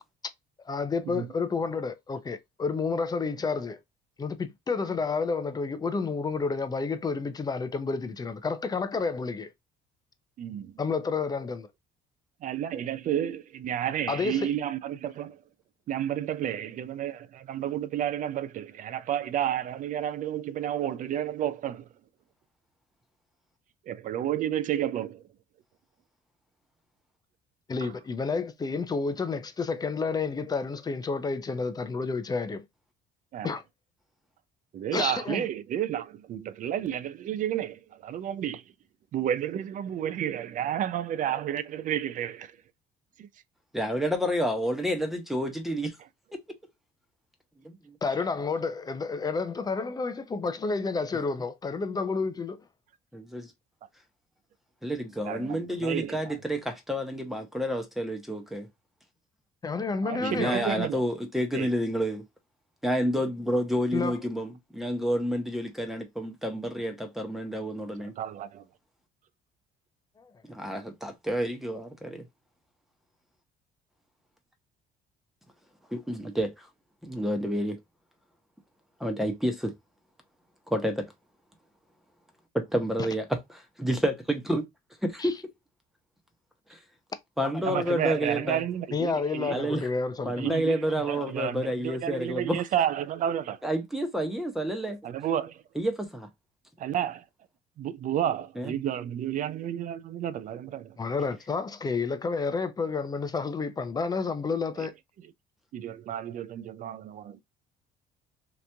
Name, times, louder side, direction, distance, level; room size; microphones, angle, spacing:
voice 1, 0.7-3.8 4.2-9.5 10.8-11.7 14.1-14.5 27.7-32.6 33.4-33.6 34.9-35.5 48.0-52.6 59.6-60.7 63.9-64.2 70.2-70.3 85.2-85.3 88.9-90.5 101.0-104.9, left 4 dB, 25° left, 0.5 m, -30 dB
voice 2, 10.4-10.7 12.4-15.4 15.9-21.8 23.9-25.2 27.8-27.9 33.3-33.5 34.7-38.6 39.1-42.5 43.2-43.3 55.2-56.2 60.0-61.0 61.5-61.7 68.2-68.6 87.7-89.6 90.4-90.8 91.1-93.6 95.0-95.6 96.8-97.2 97.8-101.0 104.8-104.9 105.7-107.4, right 10 dB, 50° right, 0.4 m, -31 dB
voice 3, 43.7-46.0 47.6-48.0 53.1-53.5 54.8-58.7 60.2-62.2 62.8-68.1 70.5-72.3 75.9-76.7 77.0-77.8 79.0-79.7 80.7-81.1 82.5-84.7 85.0-85.4 86.7-86.8 87.4-88.6 89.5-89.9 90.2-92.6 93.6-95.0 95.7-96.3 98.6-98.7, equal, ahead, 0.9 m, -29 dB
3.0 x 2.5 x 3.3 m
cardioid pair, 110°, 17 cm